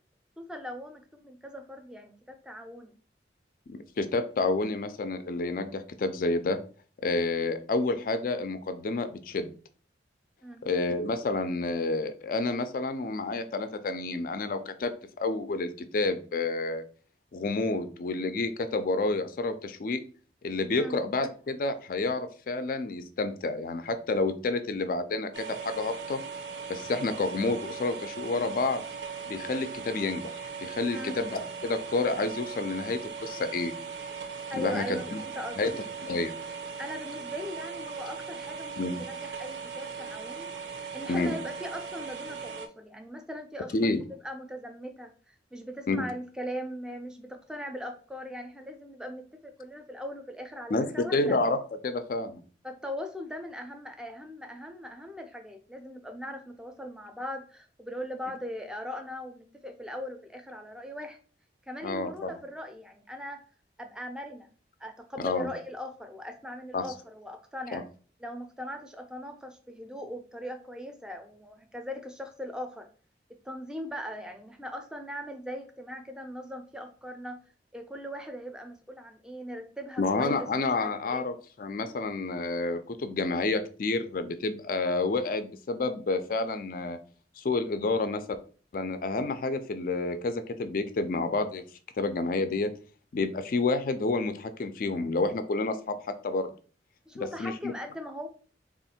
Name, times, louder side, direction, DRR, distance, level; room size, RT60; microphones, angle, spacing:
voice 1, 0.4-2.9 10.4-10.6 20.8-21.0 30.9-31.2 34.5-35.6 36.8-40.5 40.9-43.7 44.2-51.4 52.6-61.2 61.7-63.4 63.8-64.5 64.8-67.8 68.2-72.9 73.4-77.4 77.7-81.3 97.1-98.3, equal, 5° right, 5 dB, 0.5 m, -40 dB
voice 2, 3.7-6.6 7.0-9.5 10.6-14.9 15.2-16.8 17.3-20.0 20.4-26.2 26.7-28.8 29.3-33.7 34.5-35.2 35.6-35.7 36.0-36.3 38.8-39.1 41.1-41.4 43.7-44.0 45.9-46.0 50.7-50.9 51.1-51.6 51.8-52.4 61.8-62.3 65.2-65.5 66.7-66.8 67.7-67.8 80.0-87.0 87.4-88.2 88.7-91.6 92.0-92.7 93.1-96.5 97.1-97.7, left 3 dB, 50° left, 10 dB, 0.4 m, -29 dB
sound 1, 25.3-42.7, right 5 dB, 85° right, 0.6 m, -39 dB
3.5 x 2.4 x 4.2 m, 0.40 s
head